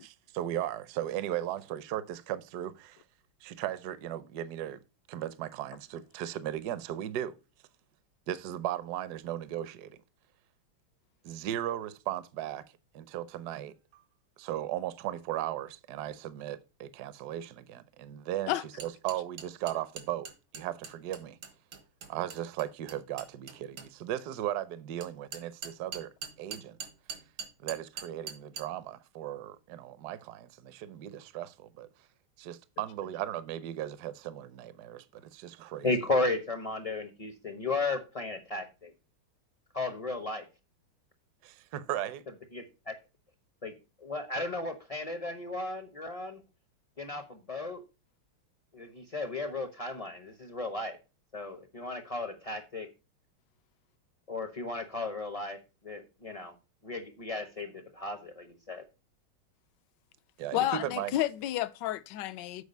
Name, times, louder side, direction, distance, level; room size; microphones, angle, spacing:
voice 1, 0.0-3.0 3.4-4.8 5.1-7.4 8.3-10.0 11.2-12.6 12.9-14.0 14.4-20.3 20.5-21.4 22.1-26.1 26.4-26.8 27.6-31.9 32.4-35.9 41.4-42.2 60.4-61.1, right 12 dB, 65° right, 1.0 m, -37 dB
sound 1, 18.8-23.9 25.0-28.6, right 6 dB, 85° right, 2.3 m, -42 dB
voice 2, 35.8-38.9 39.7-40.5 42.5-43.0 43.6-43.7 44.0-46.4 47.0-47.8 48.7-51.0 51.3-52.9 54.3-55.6 55.8-56.5 56.8-58.8, left 2 dB, 40° left, 0.5 m, -34 dB
voice 3, 60.5-62.6, left 14 dB, 70° left, 1.1 m, -31 dB
8.3 x 4.9 x 5.2 m
omnidirectional pair, 2.3 m